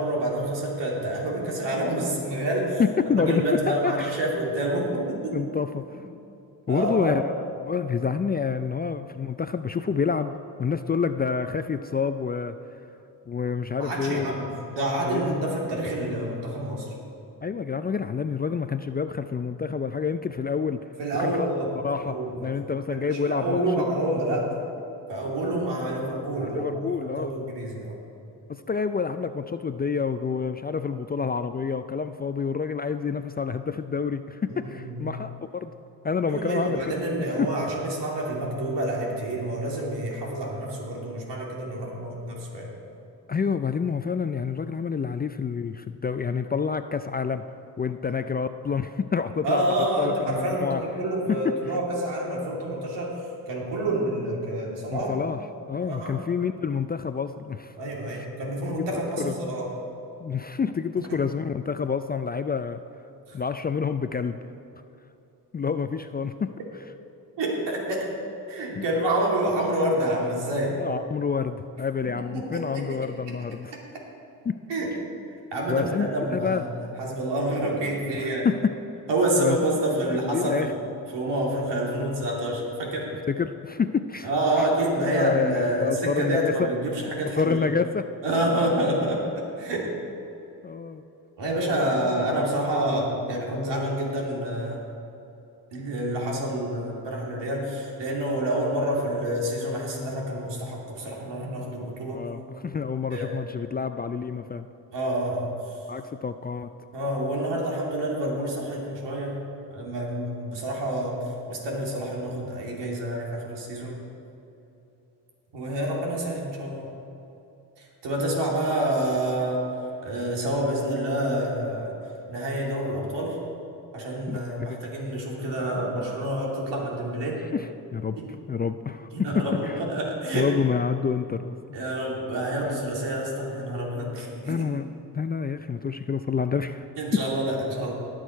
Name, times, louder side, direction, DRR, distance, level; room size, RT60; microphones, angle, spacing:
voice 1, 0.0-2.8 3.1-5.4 6.7-7.2 13.8-16.9 21.0-21.7 22.1-22.5 22.9-24.6 25.1-28.0 34.5-35.1 36.3-42.7 48.1-48.2 49.4-53.2 53.5-55.2 55.8-56.4 57.7-59.7 63.3-63.4 67.4-68.1 68.5-70.8 72.0-73.0 73.3-73.4 73.7-73.8 74.7-74.9 75.5-78.5 79.1-80.8 81.1-83.1 84.2-87.6 88.2-89.9 91.4-94.8 95.7-102.2 103.1-103.3 104.9-105.5 106.9-109.4 109.7-114.0 115.5-116.9 117.8-119.7 120.0-122.0 122.3-123.4 123.9-127.4 128.2-128.3 129.1-130.5 131.7-134.6 137.0-137.9, right 1 dB, 75° right, -2 dB, 2.9 m, -28 dB
voice 2, 2.8-4.2 5.3-5.9 6.7-7.3 7.6-12.5 13.3-14.3 15.1-15.2 17.4-20.8 21.2-21.5 21.8-23.6 26.4-27.3 28.5-35.7 36.0-36.9 37.4-37.5 43.3-47.4 47.8-49.6 50.0-50.8 51.4-51.5 54.9-57.7 58.1-58.2 58.7-58.8 59.2-59.3 60.2-62.8 63.3-64.4 65.5-66.5 68.7-68.9 70.7-73.8 74.5-74.6 75.7-76.6 78.1-78.6 79.4-79.6 80.1-80.7 83.3-84.3 85.1-86.5 87.4-88.1 90.6-91.0 91.7-91.9 102.1-104.7 105.9-106.7 124.3-124.8 127.5-128.2 128.5-129.8 130.3-131.6 134.5-134.9 135.1-136.8, left 6 dB, 25° left, 10 dB, 0.4 m, -28 dB
19.5 x 6.5 x 4.6 m, 2.9 s
supercardioid pair, 60°, 43 cm